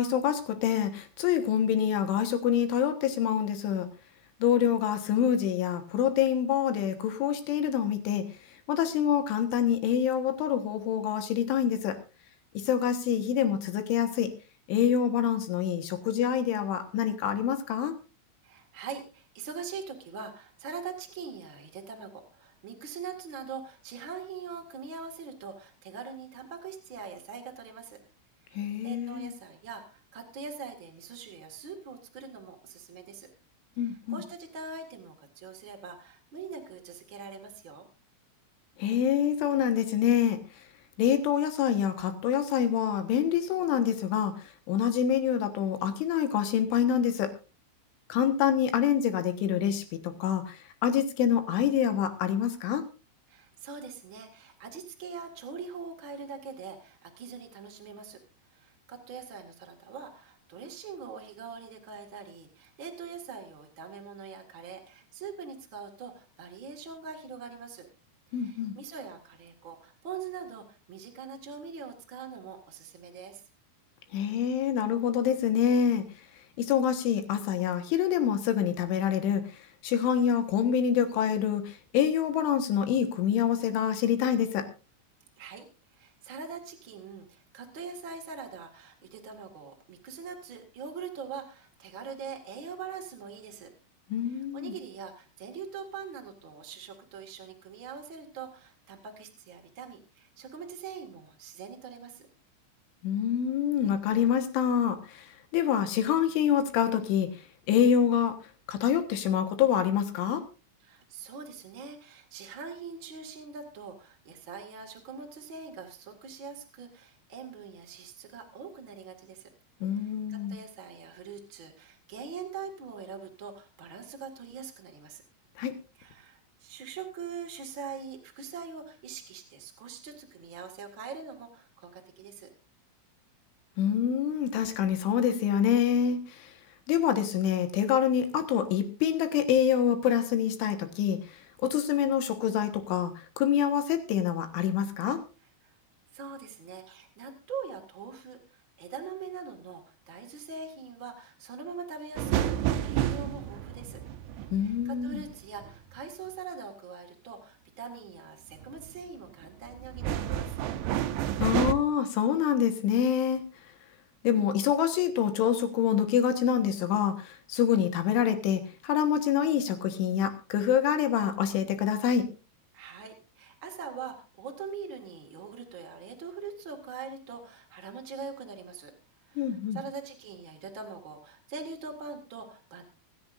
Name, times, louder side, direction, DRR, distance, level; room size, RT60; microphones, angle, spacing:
voice 1, 0.0-3.9 4.4-8.2 8.7-12.0 12.6-14.3 14.7-17.9 28.6-29.3 33.8-34.2 38.8-40.4 41.0-44.3 44.7-47.3 48.1-52.8 68.3-68.8 74.1-76.0 76.6-79.4 79.8-84.7 94.1-94.7 103.0-107.3 107.7-108.4 108.7-110.4 119.8-120.6 125.6-125.7 133.8-136.5 136.9-141.2 141.6-145.2 154.5-155.2 161.4-163.4 164.2-172.3 179.4-179.8, left 9 dB, 75° left, 8 dB, 3.7 m, -26 dB
voice 2, 18.4-28.0 28.5-33.3 33.8-37.9 53.3-58.2 58.5-67.9 68.3-73.4 85.4-85.6 85.9-93.7 94.2-102.3 110.8-119.5 119.9-125.2 126.0-132.5 145.6-145.7 146.1-154.0 154.6-160.5 172.7-178.9 179.2-182.8, right 6 dB, 55° right, 2 dB, 1.4 m, -43 dB
sound 1, 152.2-156.0 158.5-159.0 159.4-161.7, right 11 dB, 80° right, 2.8 m, -30 dB
25.5 x 10.5 x 2.6 m, 0.31 s
omnidirectional pair, 5.8 m